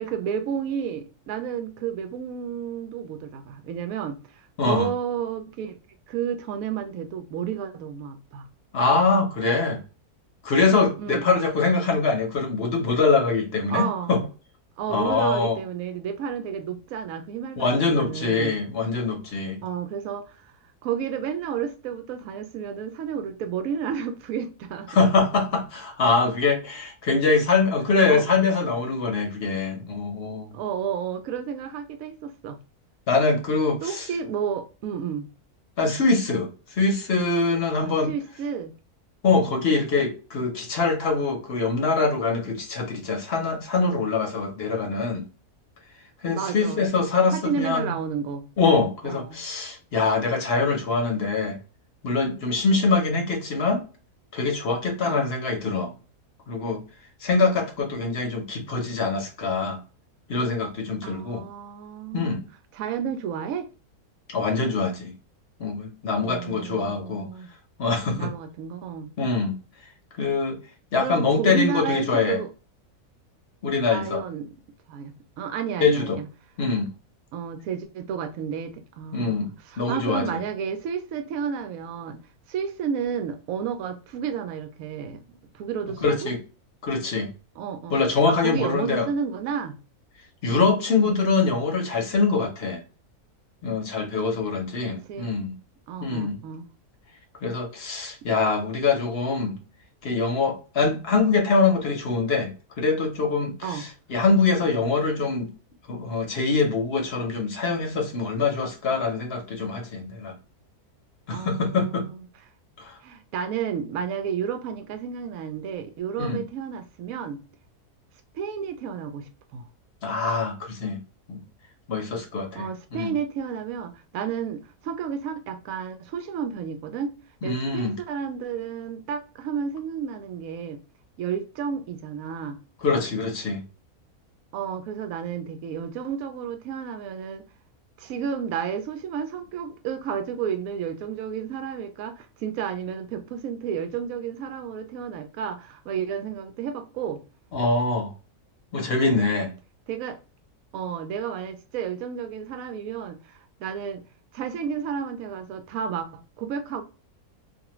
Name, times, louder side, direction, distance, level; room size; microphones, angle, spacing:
voice 1, 0.0-5.8 6.1-8.5 11.0-11.2 13.7-14.1 14.8-18.6 19.6-20.4 20.8-24.9 28.1-28.3 30.5-32.6 33.8-35.3 37.8-38.7 46.3-46.9 47.3-48.5 49.0-49.4 55.0-55.3 61.0-62.3 62.7-63.7 66.2-67.5 68.2-69.1 71.0-72.5 73.9-74.6 74.9-76.3 77.3-82.2 82.5-86.3 87.6-87.9 88.3-89.8 90.5-91.1 95.1-95.4 95.9-96.7 103.6-103.9 111.3-112.2 113.0-117.4 118.3-119.7 122.5-127.1 127.4-130.8 131.2-132.6 134.5-137.4 138.0-147.2 149.9-150.2 150.7-154.0 154.3-156.8, right 7 dB, 75° right, 1.0 m, -31 dB
voice 2, 4.6-4.9 8.7-9.8 10.4-14.3 14.9-15.6 17.6-19.6 24.9-30.6 33.1-34.1 35.8-36.5 36.8-38.1 39.2-45.2 46.2-47.9 48.6-51.6 52.0-53.8 54.3-55.9 56.5-56.8 57.2-59.8 60.3-61.5 62.1-62.4 64.3-65.1 65.6-67.3 67.8-68.3 69.2-69.6 70.2-70.6 70.9-72.4 73.6-74.2 75.8-76.2 76.6-76.9 79.1-79.5 79.8-80.4 86.0-86.4 86.8-87.3 87.9-89.1 90.4-92.8 93.6-95.6 96.0-96.4 97.4-99.6 100.0-105.5 105.9-110.3 111.3-112.1 112.8-112.9 116.2-116.4 120.0-121.0 121.3-121.4 121.9-123.1 127.4-127.9 132.8-133.6 147.5-148.1 148.7-149.5, left 4 dB, 50° left, 0.8 m, -24 dB
2.6 x 2.4 x 3.0 m
omnidirectional pair, 1.6 m